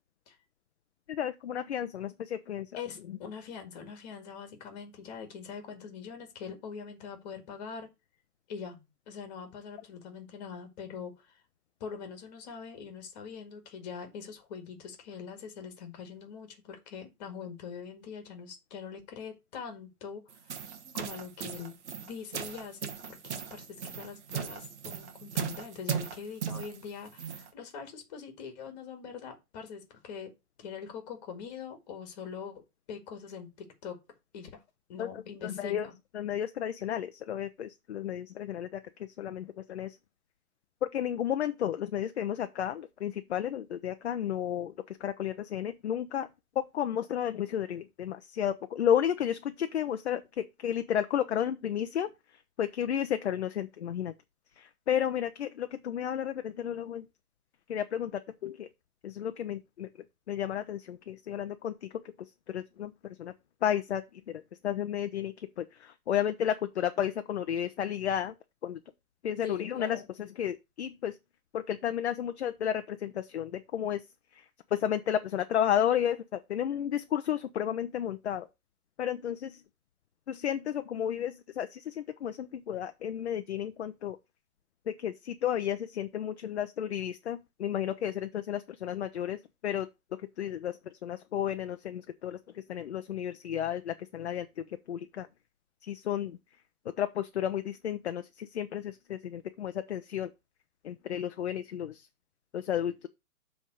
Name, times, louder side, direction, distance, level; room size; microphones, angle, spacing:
voice 1, 1.1-2.8 35.0-35.1 35.4-35.9 36.1-38.8 39.2-40.0 40.8-46.3 46.6-52.1 52.6-54.1 54.6-57.1 57.7-58.7 59.0-59.9 60.3-61.9 62.2-63.3 63.6-68.3 68.6-68.8 69.2-71.2 71.5-74.1 74.3-74.5 74.7-78.5 79.0-79.6 80.3-84.2 84.9-89.9 90.4-95.3 95.8-96.4 97.0-100.3 100.8-102.1 102.5-103.1, left 10 dB, 50° left, 0.6 m, -32 dB
voice 2, 2.7-7.9 8.5-8.8 9.1-11.3 11.8-20.2 20.9-21.7 22.0-30.3 30.6-32.6 32.9-34.0 34.3-34.6 34.9-35.9 69.4-70.1, left 6 dB, 30° left, 1.9 m, -43 dB
sound 1, 20.3-27.5, right 8 dB, 50° right, 1.2 m, -38 dB
7.4 x 3.6 x 6.3 m
hypercardioid pair, 160°, 44 cm